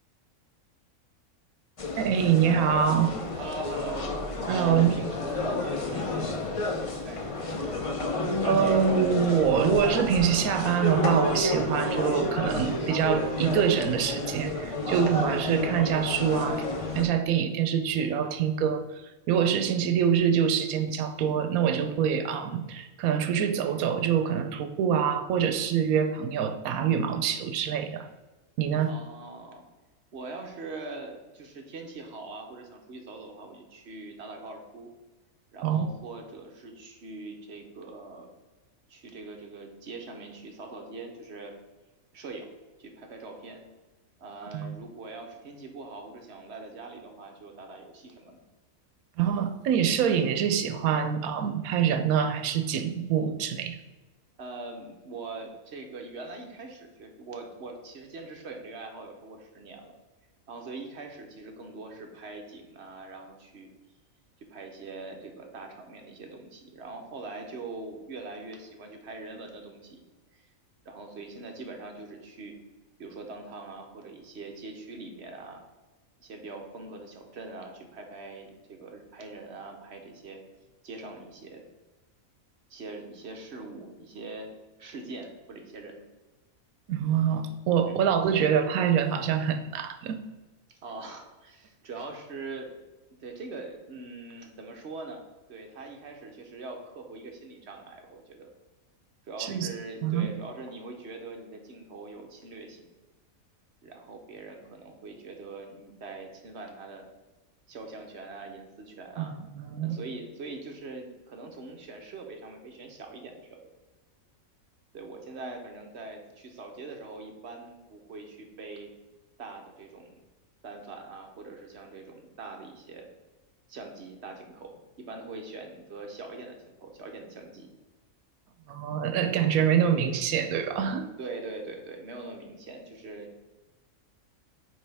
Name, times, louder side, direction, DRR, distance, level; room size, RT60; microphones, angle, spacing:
sound 1, 1.8-17.1, left 2 dB, 45° left, 0.4 m, -30 dB
voice 1, 2.0-3.1 4.5-5.0 8.4-16.6 16.9-18.8 19.3-28.1 28.6-28.9 35.6-35.9 44.5-44.7 49.2-53.8 86.9-90.2 99.4-99.7 100.0-100.3 109.2-110.0 128.7-131.1, right 8 dB, 85° right, 9 dB, 1.1 m, -25 dB
voice 2, 3.3-4.1 4.5-7.6 28.9-29.6 30.1-34.9 35.5-38.3 38.9-41.5 42.1-42.5 42.8-43.6 44.2-48.4 54.4-59.9 60.5-63.7 64.5-70.0 70.3-70.5 70.8-72.5 73.0-75.6 76.2-80.4 80.8-81.6 82.7-84.5 84.8-86.0 87.8-88.0 90.7-92.7 93.2-95.2 95.5-98.5 99.3-102.9 103.8-107.1 107.7-109.3 109.8-113.6 114.9-118.9 119.4-120.1 120.6-123.1 123.7-127.7 131.2-133.3, right 3 dB, 55° right, 3 dB, 1.1 m, -42 dB
8.7 x 3.1 x 3.4 m, 1.1 s
omnidirectional pair, 1.5 m